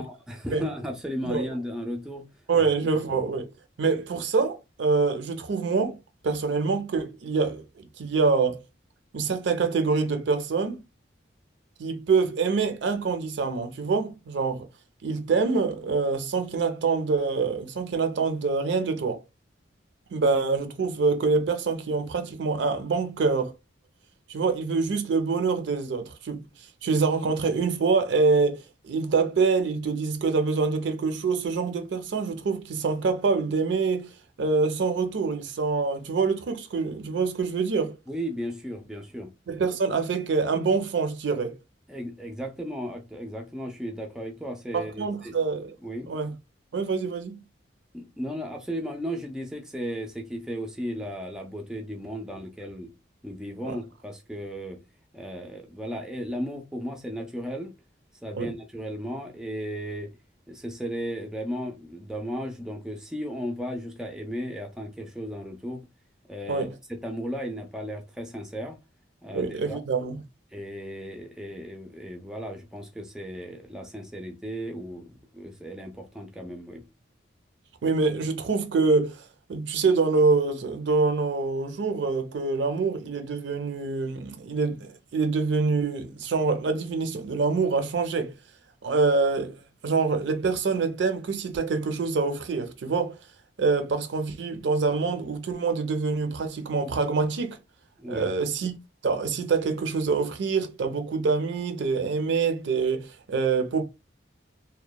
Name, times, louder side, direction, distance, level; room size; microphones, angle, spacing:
voice 1, 0.0-2.2 2.6-2.7 38.1-39.3 41.9-45.4 45.8-46.1 47.9-52.9 53.2-54.8 55.1-57.7 58.2-60.1 60.5-65.8 66.3-68.8 69.2-69.8 70.5-76.8 98.0-98.3, equal, 5° right, 0.3 m, -35 dB
voice 2, 2.5-3.5 3.8-6.0 6.2-7.6 8.0-8.6 9.1-10.8 11.8-14.6 15.0-19.2 20.1-23.5 24.3-26.5 26.8-34.1 34.4-38.0 39.5-41.5 44.7-45.7 46.1-46.3 46.7-47.4 53.6-53.8 58.3-58.5 66.5-66.8 69.3-70.2 77.8-79.2 79.5-88.3 88.8-89.6 89.8-93.1 93.6-97.6 98.1-98.7 99.0-103.8, right 4 dB, 65° right, 0.4 m, -25 dB
2.8 x 2.1 x 2.2 m
head